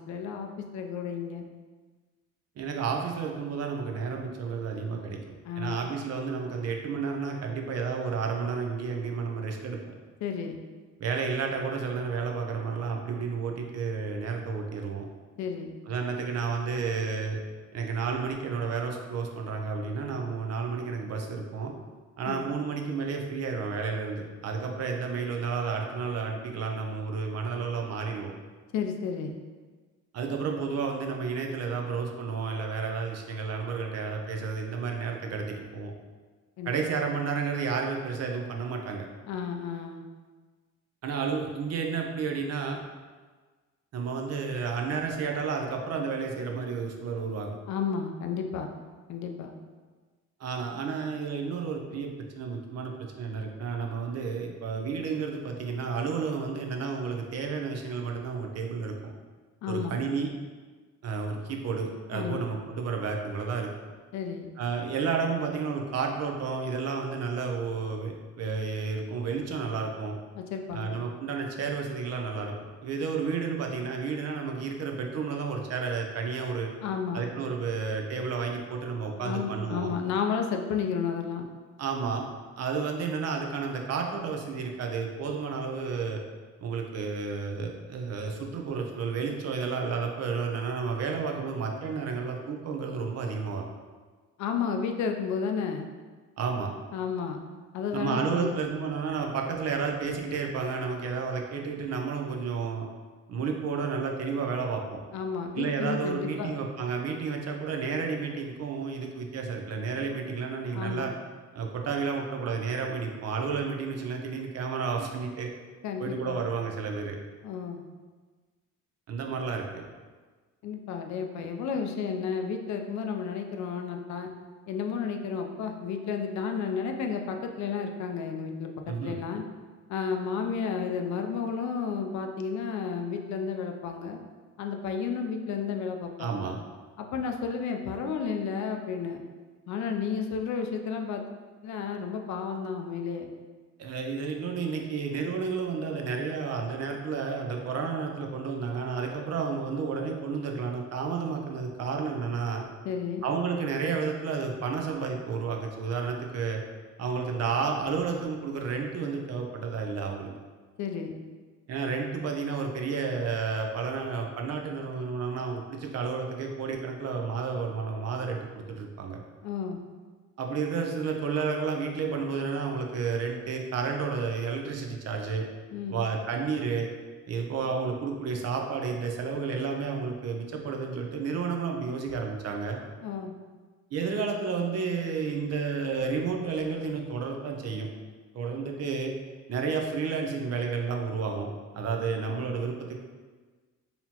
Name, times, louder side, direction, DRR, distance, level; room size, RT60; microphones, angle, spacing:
voice 1, 0.1-1.5 5.4-5.9 10.2-10.6 15.4-15.7 22.2-22.5 28.7-29.4 36.6-36.8 39.3-40.0 47.7-48.7 49.1-49.5 59.6-60.0 62.1-62.5 64.1-64.5 70.3-71.0 76.8-77.2 79.2-81.5 94.4-95.9 96.9-97.4 97.7-98.6 105.1-106.5 110.7-111.1 115.8-116.4 117.4-117.8 120.6-124.3 124.7-129.4 129.9-134.2 134.6-136.5 137.0-139.2 139.7-141.2 141.6-143.3 152.8-153.3 160.8-161.2 169.4-169.8 175.7-176.0 183.0-183.3, left 6 dB, 70° left, 5 dB, 0.5 m, -32 dB
voice 2, 2.6-5.2 5.6-9.8 11.0-15.1 15.9-17.4 17.7-21.7 22.2-28.3 30.1-35.9 36.6-39.1 41.0-42.8 43.9-47.6 50.4-58.9 59.7-60.3 61.0-63.7 64.6-70.2 70.7-72.5 72.8-76.7 77.1-79.9 81.8-82.3 82.6-86.2 86.6-93.6 96.4-96.7 97.9-102.9 103.3-105.0 105.5-111.1 111.5-115.5 116.0-117.2 119.1-119.8 128.9-129.2 136.2-136.6 143.8-152.6 153.2-156.6 157.0-160.3 161.7-169.2 170.4-175.5 175.9-176.9 177.3-182.8 183.9-187.9 188.3-189.1 189.5-193.0, right 5 dB, 55° right, 2 dB, 0.6 m, -31 dB
4.0 x 2.9 x 2.8 m, 1.4 s
cardioid pair, 90°, 30 cm